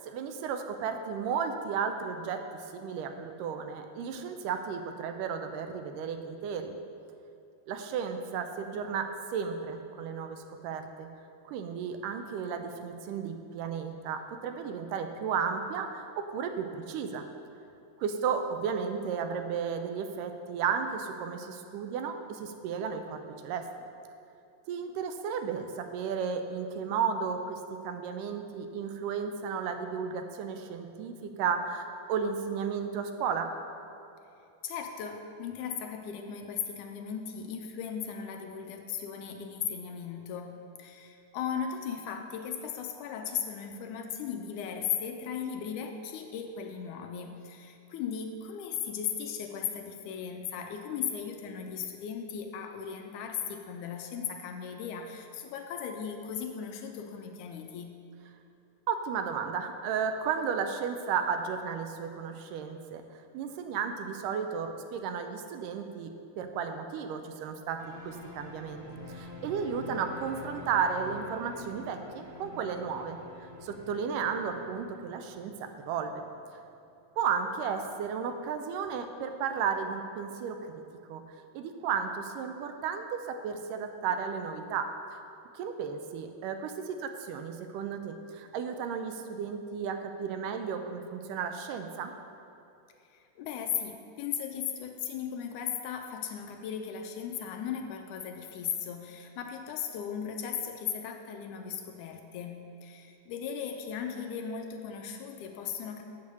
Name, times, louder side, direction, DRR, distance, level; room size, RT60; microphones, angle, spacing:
voice 1, 0.0-6.8 7.7-11.1 11.5-17.3 18.0-23.7 24.7-33.5 58.9-63.0 63.3-66.1 66.4-73.2 73.6-76.2 77.2-80.8 81.1-81.2 81.5-85.2 85.5-92.1, right 6 dB, 85° right, 7 dB, 2.2 m, -34 dB
voice 2, 34.6-57.9 93.1-106.0, left 7 dB, 80° left, 4 dB, 2.0 m, -37 dB
sound 1, 67.8-76.9 77.2-77.3, left 1 dB, 30° right, 1.5 m, -47 dB
8.1 x 6.6 x 6.7 m, 2.8 s
omnidirectional pair, 3.8 m